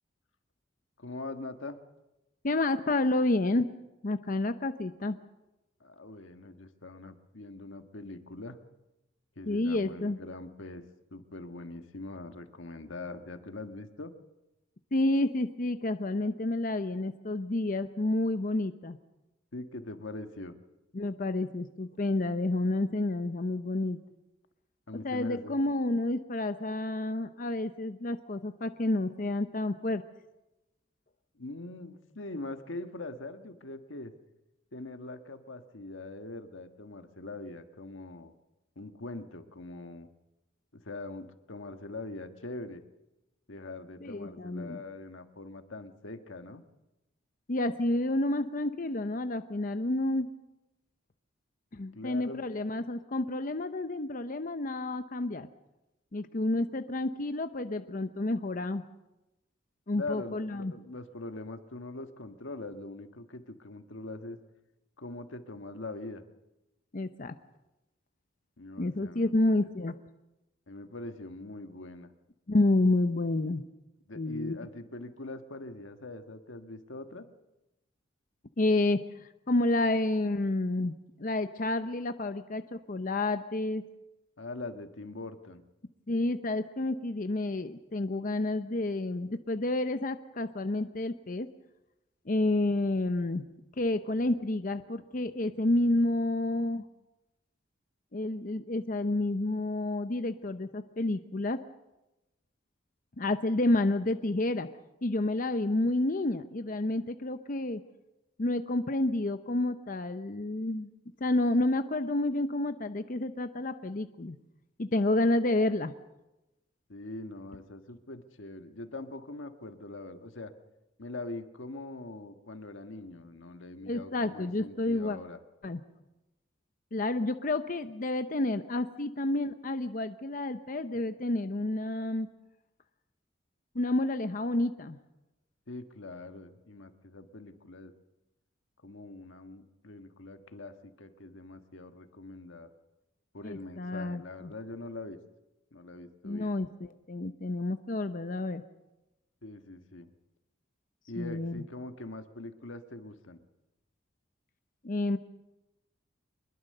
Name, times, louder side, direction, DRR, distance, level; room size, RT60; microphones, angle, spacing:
voice 1, 1.0-1.8 5.8-8.6 9.3-10.8 11.1-14.1 19.5-20.6 24.9-25.6 31.3-34.1 34.7-38.3 38.7-40.1 40.7-42.8 43.5-46.6 51.9-52.5 60.0-64.4 65.0-66.2 68.6-69.5 70.7-72.1 74.1-77.3 84.4-85.6 116.9-120.5 121.0-125.4 135.7-137.9 138.8-142.7 143.3-145.2 145.7-146.5 149.4-150.1 151.1-153.4, left 2 dB, 85° left, 7 dB, 1.5 m, -42 dB
voice 2, 2.4-3.7 4.0-5.2 9.5-10.2 14.9-19.0 20.9-24.0 25.0-30.0 44.0-44.8 47.5-50.3 51.7-55.5 56.1-58.8 59.9-60.7 66.9-67.3 68.8-70.0 72.5-73.6 74.2-74.6 78.6-83.8 86.1-91.5 92.3-93.4 93.8-96.9 98.1-101.6 103.2-104.7 105.0-107.8 108.4-110.9 111.2-114.4 114.8-115.9 123.9-125.2 125.6-125.8 126.9-132.3 133.7-135.0 143.4-144.5 146.2-148.6 151.2-151.6 154.8-155.2, left 2 dB, 45° left, 9 dB, 0.7 m, -29 dB
24.0 x 21.0 x 6.7 m, 0.97 s
head